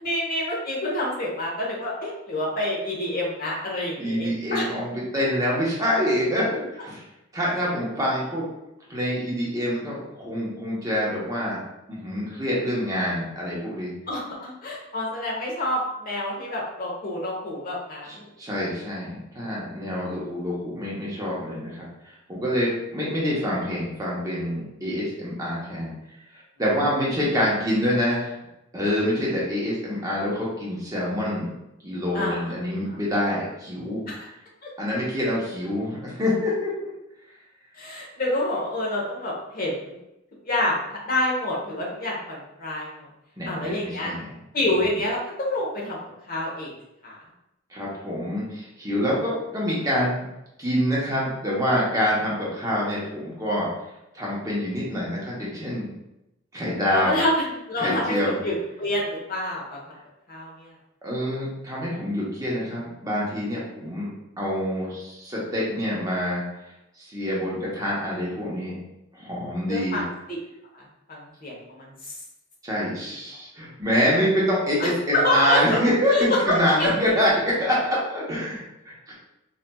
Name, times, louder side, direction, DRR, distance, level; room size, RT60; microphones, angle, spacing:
voice 1, 0.0-4.7 14.1-18.3 32.1-32.5 32.9-33.0 34.1-34.2 34.6-34.7 37.8-40.0 40.4-43.1 43.4-44.1 44.5-46.0 46.3-46.7 47.0-47.2 56.9-59.8 60.3-60.7 69.7-70.1 70.7-70.8 71.1-71.9 74.8-75.8 76.1-76.9, left 1 dB, 45° left, -3 dB, 0.8 m, -27 dB
voice 2, 4.0-7.0 7.3-8.5 8.9-11.6 11.9-13.9 18.4-21.9 22.3-25.9 26.6-28.3 28.7-31.5 31.8-34.0 34.8-36.9 43.4-44.3 47.7-50.3 50.6-53.7 54.1-55.9 56.5-57.1 57.8-58.3 61.0-64.1 64.4-66.4 67.0-68.8 69.1-70.0 72.6-79.1, equal, 15° right, -6 dB, 0.8 m, -26 dB
4.1 x 2.4 x 2.2 m, 0.89 s
head